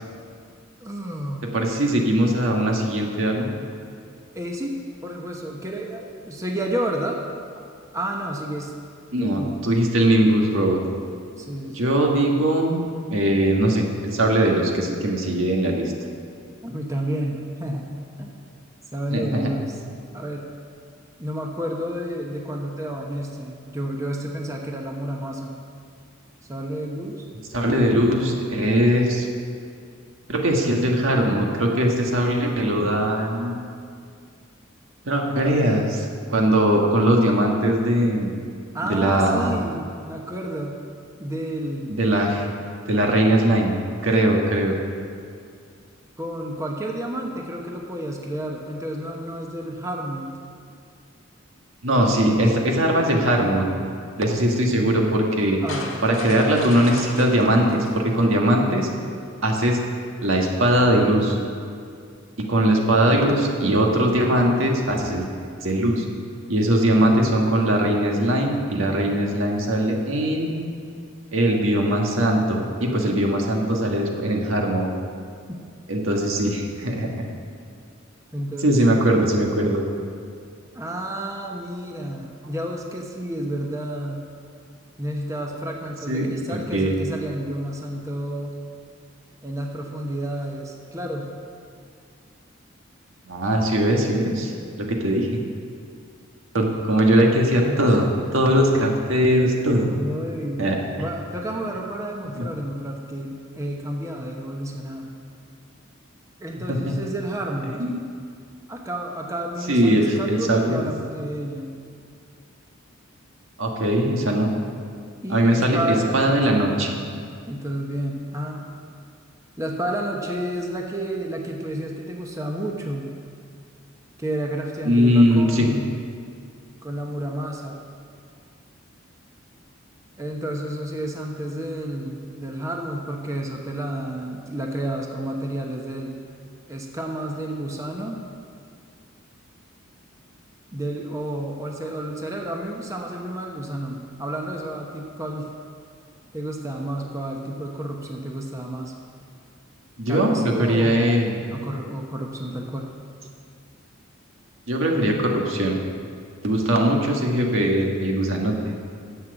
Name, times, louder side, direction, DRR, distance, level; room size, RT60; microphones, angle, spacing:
voice 1, 0.8-1.6 4.3-7.2 7.9-8.7 9.2-9.6 11.4-12.0 16.6-17.9 18.2-18.4 18.9-19.8 20.1-20.5 21.2-25.6 26.5-27.2 38.7-40.8 41.2-42.0 46.2-50.3 55.6-56.4 75.5-75.6 78.3-79.2 80.7-84.3 85.0-88.6 89.4-91.3 97.2-98.0 99.7-105.1 106.4-107.8 108.7-111.8 115.2-116.8 117.5-118.7 119.6-123.1 124.2-126.0 126.8-127.8 130.2-136.2 136.7-138.2 140.7-145.5 146.3-148.9 150.1-151.2 151.5-152.9, right 1 dB, 15° right, 0 dB, 0.9 m, -30 dB
voice 2, 1.5-3.5 9.1-10.8 11.7-12.9 13.1-15.9 19.1-19.5 27.5-29.3 30.3-33.6 35.0-38.3 38.8-39.5 41.9-42.5 42.9-43.8 44.0-44.8 51.8-53.7 54.2-55.6 56.0-58.9 59.4-59.8 60.2-61.4 62.4-65.3 65.6-66.0 66.5-70.7 71.3-74.9 75.9-77.3 78.6-79.8 86.1-86.9 93.3-94.5 94.8-95.4 96.5-99.9 100.6-100.8 102.4-102.5 106.7-106.9 107.8-108.0 109.7-110.9 113.6-114.5 115.3-117.0 124.8-125.7 150.0-151.4 154.7-155.8 156.4-158.7, right 1 dB, 75° right, 1 dB, 1.6 m, -20 dB
sound 1, 55.7-58.9, left 3 dB, 80° left, 1.5 m, -37 dB
10.0 x 7.5 x 8.0 m, 2.2 s
head